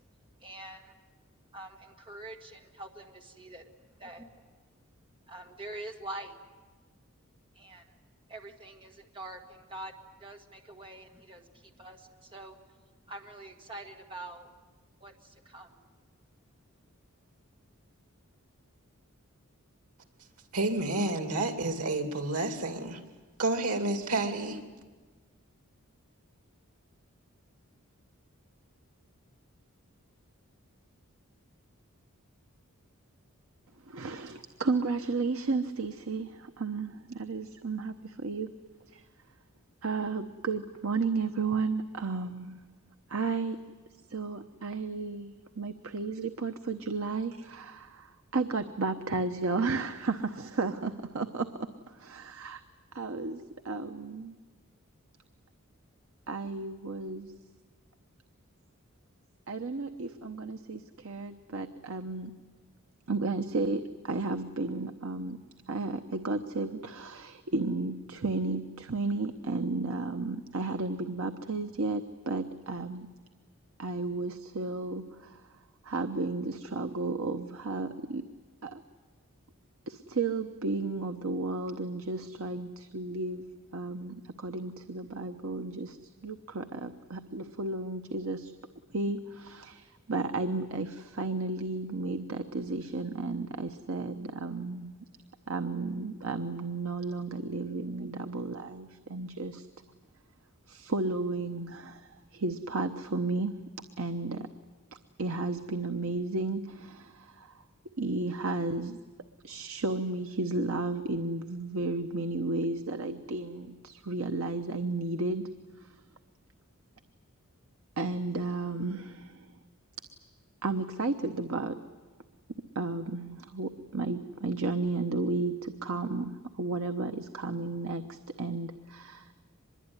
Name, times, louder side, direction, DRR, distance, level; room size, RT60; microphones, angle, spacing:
voice 1, 0.4-0.9 1.5-3.7 4.0-4.5 5.3-6.3 7.5-7.9 8.3-9.9 10.2-12.6 13.1-14.5 15.0-15.8, right 1 dB, 25° right, 3 dB, 1.7 m, -45 dB
voice 2, 20.5-23.0 23.4-24.5, right 2 dB, 90° right, 6 dB, 2.7 m, -30 dB
voice 3, 33.9-38.5 38.9-39.0 39.8-42.5 43.1-43.6 44.1-52.6 52.9-54.4 56.3-57.3 59.5-62.3 63.1-65.4 65.7-73.1 73.8-75.4 75.8-78.2 78.6-78.8 79.9-83.5 83.7-88.5 88.9-94.9 95.5-99.7 100.7-103.5 104.0-104.5 105.2-107.5 108.0-109.0 109.4-115.4 115.8-115.9 118.0-119.5 120.6-121.8 122.7-129.3, right 3 dB, 65° right, 7 dB, 0.9 m, -33 dB
24.5 x 21.5 x 9.7 m, 1.3 s
head